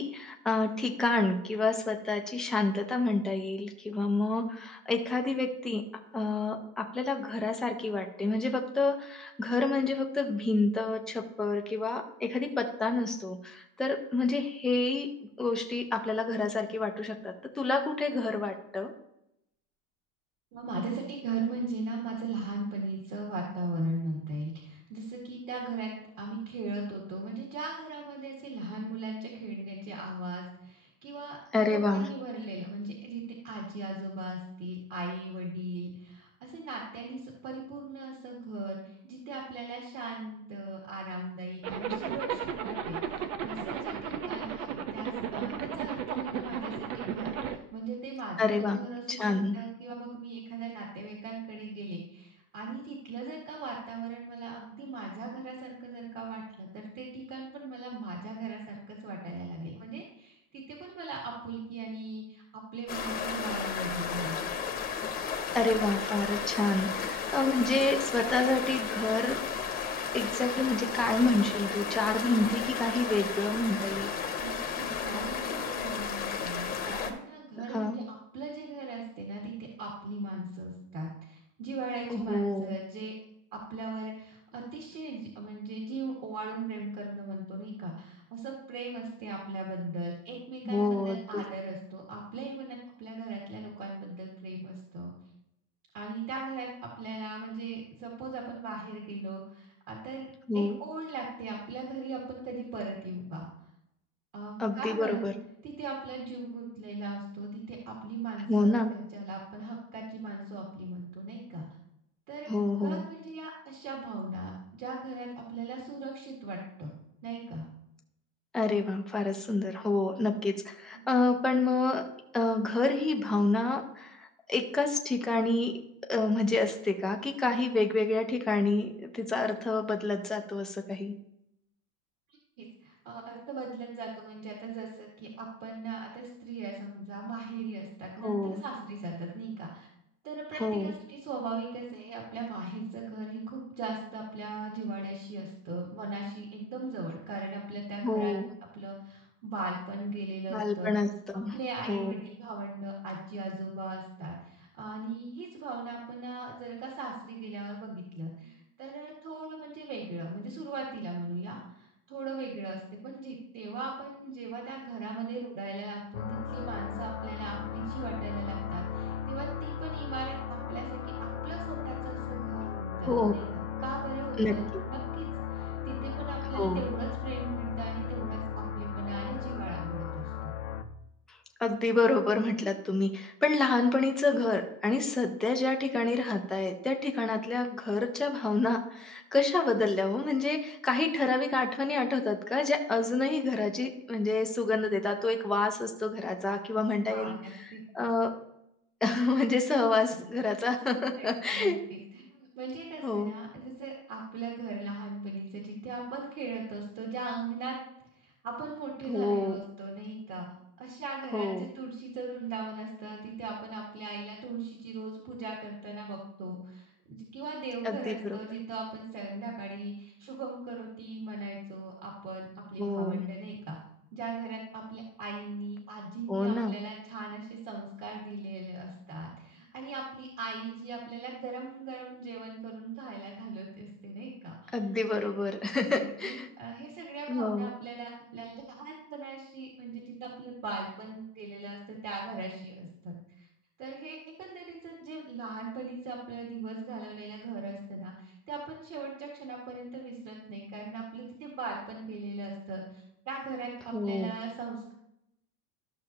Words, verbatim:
अ, ठिकाण किंवा स्वतःची शांतता म्हणता येईल किंवा मग एखादी व्यक्ती अ, आपल्याला घरासारखी वाटते. म्हणजे फक्त घर म्हणजे फक्त भिंत, छप्पर किंवा एखादी पत्ता नसतो. तर म्हणजे हेही गोष्टी आपल्याला घरासारखी वाटू शकतात. तर तुला कुठे घर वाटतं? मग माझ्यासाठी घर म्हणजे ना, माझं लहानपणीचं वातावरण म्हणता येईल. जसं की त्या घरात आम्ही खेळत होतो. म्हणजे ज्या घरामध्ये असे लहान मुलांचे खेळण्याचे आवाज किंवा अरे वाह! लोकांनी भरलेलं म्हणजे जिथे आजी-आजोबा असतील, आई-वडील असं नात्यांनी स परिपूर्ण असं घर, जिथे आपल्याला शांत, आरामदायी आणि सुरक्षित वाटेल, असं जे ठिकाण आहे त्यास अ, त्याचा अर्थ म्हणजे माझ्यासाठी घर. म्हणजे ते अरे माझंच वाह! घर असू छान. शकतं किंवा मग मी एखाद्या नातेवाईकांकडे गेले आणि तिथलं जर का वातावरण मला अगदी माझ्या घरासारखं जर का वाटलं, तर ते ठिकाण पण मला माझ्या घरासारखंच वाटायला लागेल. म्हणजे तिथे पण मला आपुलकी आणि आपलेपणा पण जाणवलं जाईल. अरे वाह! फारच छान. अ, म्हणजे स्वतःसाठी घर एक्झॅक्टली म्हणजे काय म्हणशील तू? चार भिंती की काही वेगळं म्हणता येईल? नक्कीच. चार भिंतीच म्हणायला सांगेल. कारण ना घर हां. म्हणजे आपलं जे घर असते ना, तिथे आपली माणसं असतात. जिव्हाळ्याची हो. माणसं, जे आपल्यावर अतिशय जी म्हणजे जीव ओवाळून प्रेम करणं म्हणतो नाही का? असं प्रेम असते आपल्याबद्दल, हो, एकमेकांबद्दल अगदीच. आदर असतो. आपल्याही मनात आपल्या घरातल्या लोकांबद्दल प्रेम असतं. आणि त्या घरात आपल्याला म्हणजे सपोज आपण बाहेर गेलो, अ, तर हो, एक ओढ लागते, आपल्या घरी आपण कधी परत येऊ बा. अ, अगदी का बरं? बरोबर. तिथे आपला जीव गुंतलेला असतो. तिथे आपली हो माणसं ना. असतात, ज्याला आपण हक्काची माणसं आपली म्हणतो, नाही का? तर हो, हो. घर म्हणजे या अशा भावना, ज्या घरात आपल्याला सुरक्षित वाटतं, नाही का? अरे वाह! फारच सुंदर. हो, नक्कीच. अ, पण मग अ, घर ही भावना एकाच ठिकाणी अ, म्हणजे असते का? की काही वेगवेगळ्या ठिकाणी तिचा अर्थ बदलत जातो असं काही? नक्कीच. अ, अर्थ बदलत जातो म्हणजे आता जसं की आपण अ, आता स्त्रिया समजा माहेरी असतात, हो, नंतर सासरी जातात, नाही का? तर हो. प्रत्येकासाठी स्वाभाविकच आहे, आपल्या माहेरचं घर हे खूप जास्त आपल्या जिव्हाळ्याशी असतं, मनाशी एकदम जवळ. कारण आपल्या त्या घरात हो, आपलं बालपण गेलेलं असतं. बालपण असतं. आपले हो, आई-वडील, भावंडं, आजी-आजोबा असतात आणि हीच भावना आपण अ, जर का सासरी गेल्यावर बघितलं, तर अ, थोडं म्हणजे वेगळं म्हणजे सुरुवातीला म्हणूया, थोडं वेगळं असते. पण जे तेव्हा आपण जेव्हा त्या घरामध्ये रुळायला लागतो, तिथली माणसं आपल्याला आपलीशी वाटायला लागतात, तेव्हा ती पण इमारत आपल्यासाठी आपलं स्वतःचं असं घर होऊन जातं, हो. नाही का? का बरं होतं? नक्की. नक्कीच तिथे पण आपल्याला हो. तेवढंच प्रेम मिळतं आणि तेवढाच आपलेपणा आणि जिव्हाळा मिळत असतो. अगदी बरोबर म्हटलात तुम्ही. पण लहानपणीचं घर आणि सध्या ज्या ठिकाणी राहताय, त्या ठिकाणातल्या घरच्या भावना कशा बदलल्या हो? म्हणजे काही ठराविक आठवणी आठवतात का, ज्या अजूनही घराची म्हणजे सुगंध देतात? तो एक वास असतो घराचा किंवा म्हणता येईल हां, नक्कीच. अ, म्हणजे सहवास घराचा. नक्की, नक्कीच. म्हणजे हो, कसं ना, जसं आपलं घर लहानपणीचं जिथे आपण खेळत असतो, ज्या अंगणात आपण मोठे झालेलो हो, असतो, नाही का? अशा घरात जे हो. तुळशीचं वृंदावन असतं, तिथे आपण आपल्या आईला तुळशीची रोज पूजा करताना बघतो. ज- किंवा देवघर अगदी असतं, बरोबर. जिथं आपण संध्याकाळी शुभम करोती म्हणायचो आपण, आपली हो, भावंडं, नाही का? ज्या घरात आपल्या आईंनी, आजींनी हो ना. आपल्याला छान असे संस्कार दिलेले असतात. आणि आपली आई जी आपल्याला गरम-गरम जेवण करून खायला घालत असते, नाही का? अगदी बरोबर. नक्कीच. अ, हे सगळ्या भावना हो, आपल्याला आपल्या लहानपणाशी म्हणजे जिथं आपलं बालपण गेलेलं असतं त्या घराशी असतात. तर हे एकंदरीतच जे लहानपणीचं आपलं दिवस घालवलेलं घर असतं ना, ते आपण शेवटच्या क्षणापर्यंत विसरत नाही. कारण आपलं तिथे बालपण गेलेलं असतं. त्या घरात हो. आपल्याला संस्कार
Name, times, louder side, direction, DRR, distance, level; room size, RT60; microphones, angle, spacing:
voice 1, 0.0-5.8 6.1-18.9 31.5-32.1 48.4-48.8 49.1-49.6 65.5-69.4 70.1-74.1 77.7-78.0 82.1-82.8 90.6-91.4 100.5-100.8 104.6-105.3 108.5-108.9 112.5-113.0 118.5-122.0 122.3-125.7 126.1-131.1 138.2-138.6 140.6-140.9 148.0-148.5 150.5-151.5 151.9-152.2 173.1-173.3 174.4-174.8 176.5-176.8 181.6-197.4 197.9-198.3 199.0-201.8 203.0-203.3 209.1-209.6 211.3-211.7 217.8-218.4 222.8-223.2 226.3-226.8 234.7-236.5 237.3-237.7 253.9-254.3, left 3 dB, ahead, 2 dB, 0.4 m, -29 dB
voice 2, 20.5-25.9 26.2-64.4 74.4-83.1 83.5-95.1 95.9-103.5 104.3-105.3 105.6-111.7 112.3-112.5 112.8-116.9 117.2-117.7 132.6-139.9 140.2-148.4 148.7-150.9 151.5-180.5 197.1-197.8 199.8-200.3 201.2-207.8 208.2-210.5 210.8-223.8 224.1-234.8 235.1-235.2 235.7-243.5 243.8-254.9, right 3 dB, 55° right, -1 dB, 1.9 m, -39 dB
Zipper (clothing), 41.6-47.6, right 8 dB, 85° right, 0.9 m, -35 dB
sound 1, 62.9-77.1, left 7 dB, 25° left, 0.9 m, -34 dB
sound 2, 166.1-180.8, left 8 dB, 75° left, 0.9 m, -36 dB
13.5 x 6.2 x 2.8 m, 0.79 s
cardioid pair, 165°, 37 cm